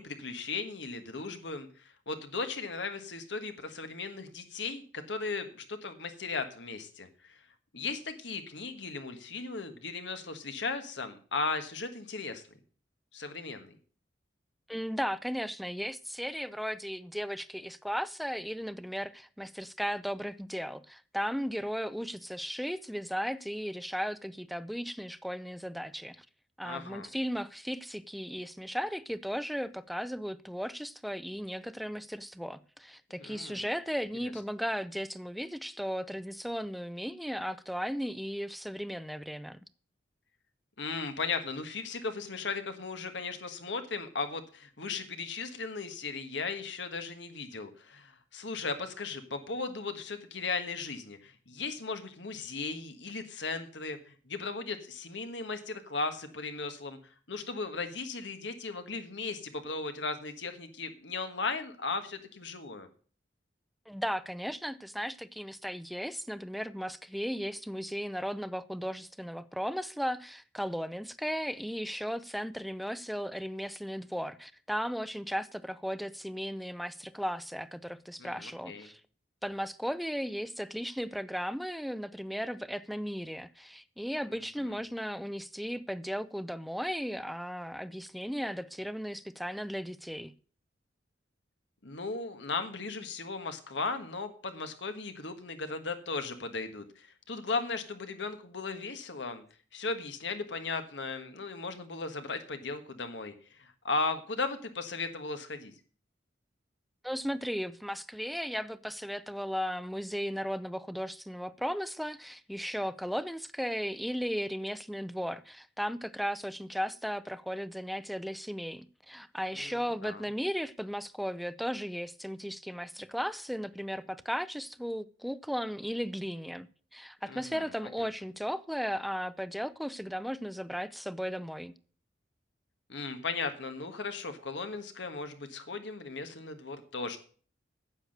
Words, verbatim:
приключений или дружбы. Вот дочери нравятся истории про современных детей, которые что-то мастерят вместе. Есть такие книги или мультфильмы, где ремесла встречаются, а сюжет интересный, современный. М, Да, конечно, есть серии вроде «Девочки из класса» или, например, «Мастерская добрых дел». Там герои учатся шить, вязать и решают какие-то обычные школьные задачи. А в Ага. мультфильмах «Фиксики» и «Смешарики» тоже показывают творчество и некоторое мастерство. Такие М, сюжеты, они интересно. помогают детям увидеть, что традиционные умения актуальны и в современное время. М, понятно. Ну, фиксиков и смешариков мы уже, конечно, смотрим, а вот вышеперечисленные серии я еще даже не видел. Слушай, а подскажи, по поводу вот все-таки реальной жизни. Есть, может быть, музеи или центры, где проводят семейные мастер-классы по ремеслам, ну, чтобы родители и дети могли вместе попробовать разные техники не онлайн, а все-таки вживую? Да, конечно, ты знаешь, такие места есть. Например, в Москве есть музей народного художественного промысла Коломенское и еще Центр ремесел «Ремесленный двор». Там очень часто проходят семейные мастер-классы, о которых ты М, спрашивал. окей. В Подмосковье есть отличные программы, например, в «Этномире». И обычно Мгм. можно унести подделку домой, а объяснения адаптированы специально для детей. Ну, нам ближе всего Москва, но Подмосковье и крупные города тоже подойдут. Тут главное, чтобы ребенку было весело, все объясняли понятно, ну и можно было забрать поделку домой. А куда бы ты посоветовала сходить? Ну, смотри, в Москве я бы посоветовала музей народного художественного промысла, еще Коломенское или ремесленный двор. Там как раз очень часто проходят занятия для семей. А еще М, в да. Этномире в Подмосковье тоже есть тематические мастер-классы, например, по ткачеству, куклам или глине. Атмосфера Мгм, там понятно. очень теплая, а поделку всегда можно забрать с собой домой. М, понятно. Ну хорошо, в Коломенское, может быть, сходим, ремесленный двор тоже.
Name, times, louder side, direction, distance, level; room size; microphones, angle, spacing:
voice 1, 0.0-7.4 7.7-12.4 13.1-13.8 26.6-27.1 33.1-33.7 34.2-34.3 40.8-57.0 57.3-62.9 78.2-78.9 84.6-84.7 91.8-99.4 99.7-105.7 119.5-120.2 127.3-128.0 132.9-137.2, left 4 dB, 80° left, 1.4 m, -37 dB
voice 2, 14.7-26.3 26.6-39.6 63.9-79.0 79.4-90.3 107.0-126.7 126.9-131.7, equal, ahead, 0.4 m, -36 dB
9.7 x 8.0 x 6.5 m
head